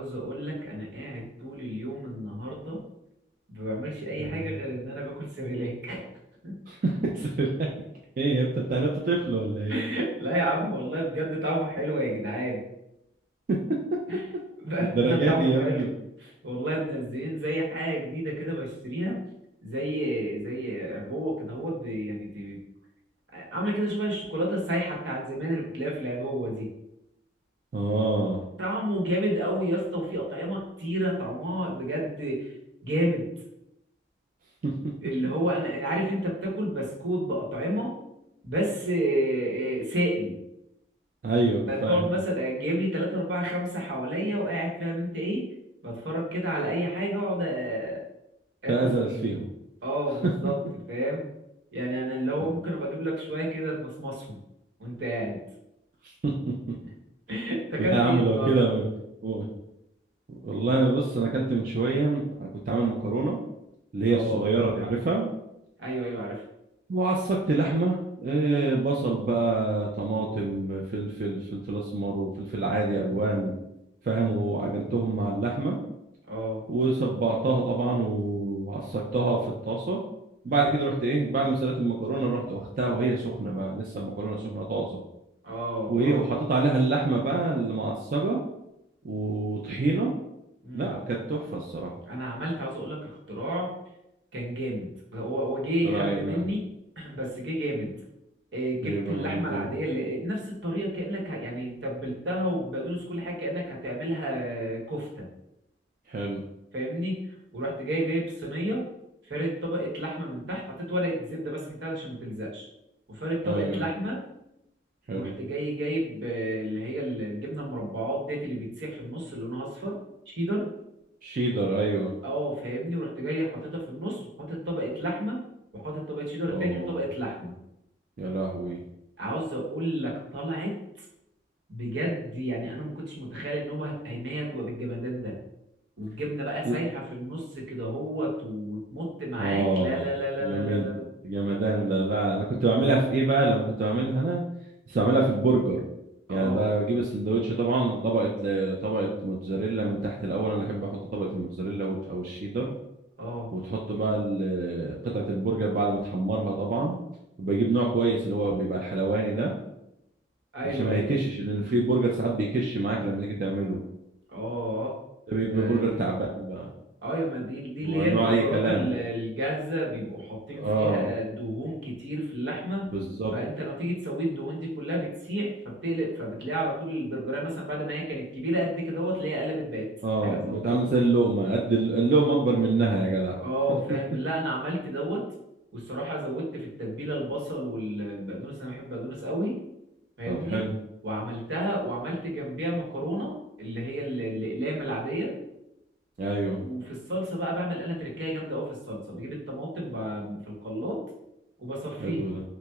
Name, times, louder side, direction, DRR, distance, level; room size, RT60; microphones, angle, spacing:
voice 1, 0.0-2.8 3.5-6.0 6.4-6.6 9.7-12.6 14.1-14.2 14.6-15.9 16.4-19.2 19.6-22.6 23.3-26.7 28.6-32.5 32.8-33.3 35.0-37.9 38.4-40.3 41.7-45.4 45.8-48.0 48.6-49.2 49.8-50.6 50.9-51.3 51.7-54.4 54.8-55.4 57.3-58.7 64.1-64.4 65.8-66.4 73.1-73.3 76.3-76.6 80.5-80.7 85.4-86.1 90.6-90.9 92.1-93.7 94.3-96.7 97.0-98.0 98.5-105.3 106.7-107.3 107.5-108.8 109.3-112.7 113.1-114.2 115.1-119.9 120.3-120.7 122.2-125.4 125.7-127.5 129.2-130.8 131.7-135.4 136.0-141.1 146.3-146.7 153.2-153.5 160.5-161.1 164.3-164.9 165.4-166.1 167.0-172.9 173.3-179.9 180.2-180.8 183.4-185.2 185.7-189.6 190.2-190.6 191.0-193.3 193.6-195.3 196.6-201.0 201.6-202.3, right 1 dB, 80° right, -3 dB, 1.0 m, -31 dB
voice 2, 4.2-4.6 6.7-7.5 8.2-9.8 13.5-13.6 14.8-15.9 27.7-28.4 34.6-34.7 41.2-42.0 48.7-49.4 56.0-56.3 57.8-58.8 59.2-59.5 60.4-63.4 63.9-65.3 66.9-73.6 74.0-75.8 76.7-80.0 80.4-85.0 85.9-88.4 89.0-90.1 90.7-91.9 95.8-96.4 98.8-99.7 106.1-106.4 113.4-113.8 115.1-115.3 121.2-122.1 126.5-127.0 128.2-128.8 136.6-136.7 139.4-140.0 140.4-140.9 141.2-144.4 144.9-145.8 146.3-152.8 153.5-157.0 157.4-159.5 160.6-163.8 165.3-166.7 167.8-168.9 170.6-171.0 172.8-173.4 180.0-183.4 190.3-190.7 196.2-196.7 202.0-202.4, right 3 dB, 50° right, -1 dB, 0.4 m, -26 dB
5.5 x 2.0 x 2.3 m, 0.84 s
head